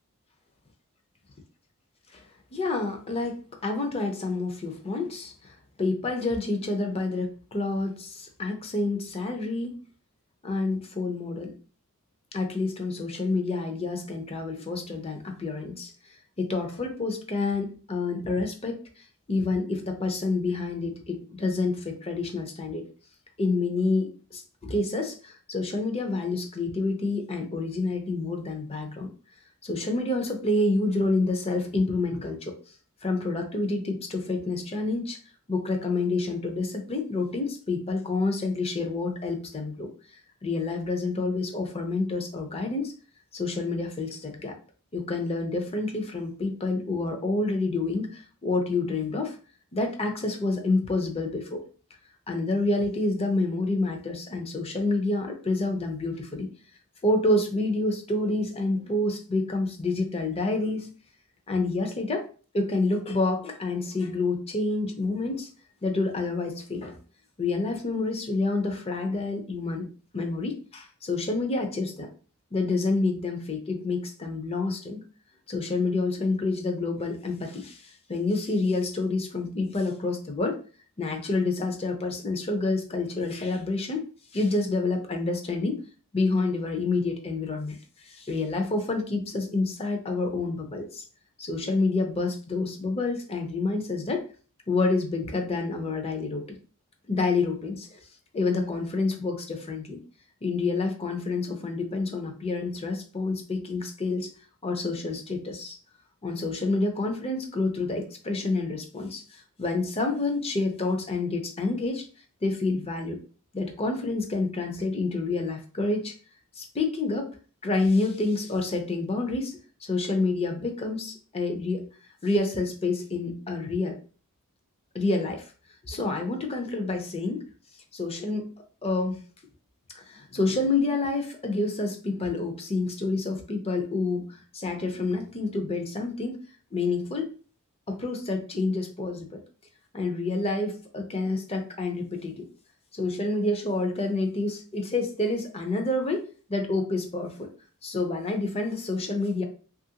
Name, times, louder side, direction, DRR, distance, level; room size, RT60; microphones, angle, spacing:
voice 1, 2.5-9.8 10.4-11.5 12.3-15.9 16.4-22.8 23.4-29.1 29.6-32.5 33.0-35.2 35.5-39.9 40.4-42.9 43.3-44.6 44.9-49.4 49.7-51.6 52.3-56.5 57.0-60.9 61.5-62.3 62.5-65.5 65.8-67.0 67.4-69.9 70.1-72.1 72.5-75.0 75.5-80.6 81.0-84.0 84.3-85.8 86.1-91.0 91.4-94.3 94.7-96.4 97.1-98.0 98.3-100.0 100.4-104.3 104.6-105.8 106.2-112.1 112.4-113.2 113.5-116.1 116.6-117.3 117.6-121.8 122.2-124.0 124.9-125.5 125.9-127.4 127.9-128.5 128.8-129.2 129.9-136.4 136.7-137.3 137.9-139.4 139.9-142.5 142.9-147.5 147.8-149.4, left 3 dB, 25° left, 4 dB, 0.5 m, -28 dB
3.1 x 2.5 x 2.8 m, 0.39 s
head